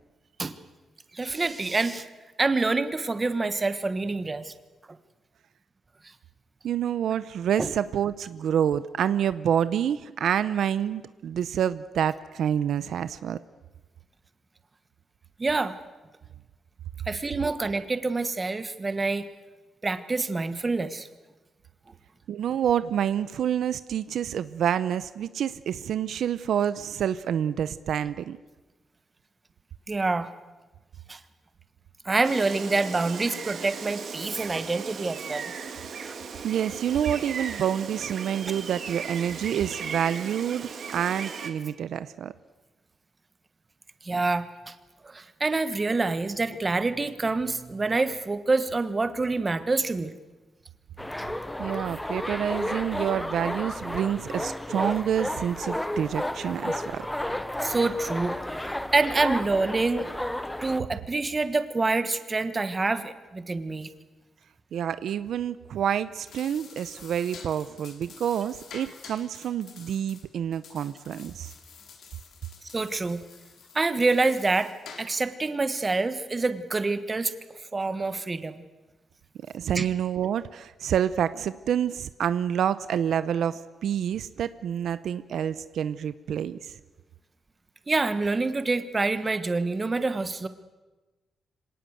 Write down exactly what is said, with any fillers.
Definitely, and I'm learning to forgive myself for needing rest. You know what? Rest supports growth, and your body and mind deserve that kindness as well. Yeah, I feel more connected to myself when I practice mindfulness. You know what? Mindfulness teaches awareness, which is essential for self understanding. Yeah, I'm learning that boundaries protect my peace and identity as well. Yes, you know what? Even boundaries remind you that your energy is valued and limited as well. Yeah, and I've realized that clarity comes when I focus on what truly matters to me. Yeah, prioritizing your values brings a stronger sense of direction as well. So true. And I'm learning to appreciate the quiet strength I have within me. Yeah, even quiet strength is very powerful because it comes from deep inner confidence. So true. I have realized that accepting myself is the greatest form of freedom. Yes, and you know what? Self acceptance unlocks a level of peace that nothing else can replace. Yeah, I'm learning to take pride in my journey, no matter how slow.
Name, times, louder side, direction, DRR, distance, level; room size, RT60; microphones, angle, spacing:
voice 1, 1.1-2.1 2.4-4.5 7.6-7.7 15.4-15.7 17.1-19.3 19.8-21.1 29.9-30.3 31.1-31.2 32.0-35.5 36.0-36.1 44.0-44.7 45.0-50.1 57.6-60.1 60.6-63.9 72.6-73.2 73.7-74.7 75.0-77.3 77.7-78.6 79.7-79.9 87.9-90.5, right 3 dB, 20° right, 11 dB, 1.3 m, -26 dB
voice 2, 6.6-13.4 22.3-28.4 36.4-42.3 51.6-57.0 64.7-71.5 79.5-86.7, right 9 dB, 70° right, 14 dB, 0.7 m, -28 dB
Gull seagull, 32.2-41.5, right 6 dB, 55° right, 2.5 m, -37 dB
Sea Lions, 51.0-60.8, left 1 dB, 5° left, 0.8 m, -32 dB
sound 1, 66.1-75.3, left 6 dB, 65° left, 2.9 m, -49 dB
26.0 x 18.5 x 7.8 m, 1.2 s
wide cardioid pair, 145°, 0 cm